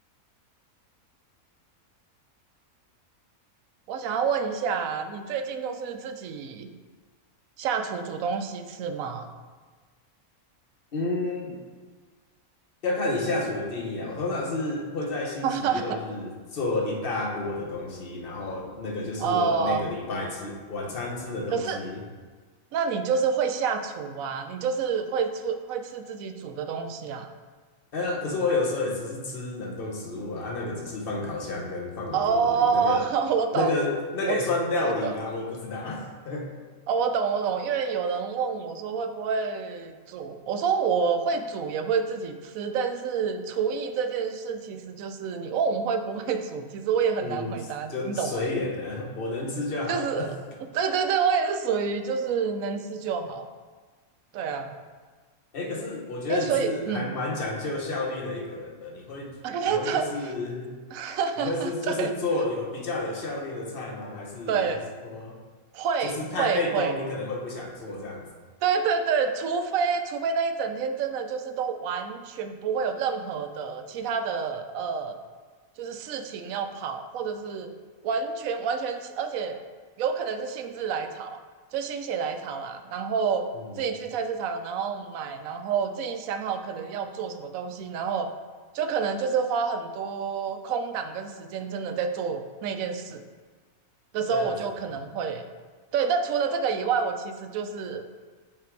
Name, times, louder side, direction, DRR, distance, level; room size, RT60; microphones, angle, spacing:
voice 1, 3.9-6.7 7.6-9.3 15.4-16.0 19.2-19.9 21.5-21.8 22.7-27.3 32.1-33.7 34.2-34.4 34.8-35.1 36.9-48.4 49.9-53.5 54.3-54.7 56.3-57.1 59.4-60.3 60.9-62.2 64.5-64.8 65.7-66.9 68.6-75.2 75.8-77.7 78.0-79.6 80.0-81.4 81.7-83.5 83.8-88.3 88.7-93.3 94.1-95.5 95.9-98.0, right 6 dB, 75° right, 7 dB, 1.0 m, -28 dB
voice 2, 10.9-11.6 12.8-22.0 27.9-33.1 33.5-36.5 47.2-47.5 47.9-50.3 55.5-59.4 59.6-60.7 61.4-65.4 66.0-68.3 83.6-83.8 94.3-94.5, left 2 dB, 45° left, 0 dB, 1.1 m, -30 dB
7.6 x 3.8 x 4.5 m, 1.4 s
omnidirectional pair, 1.5 m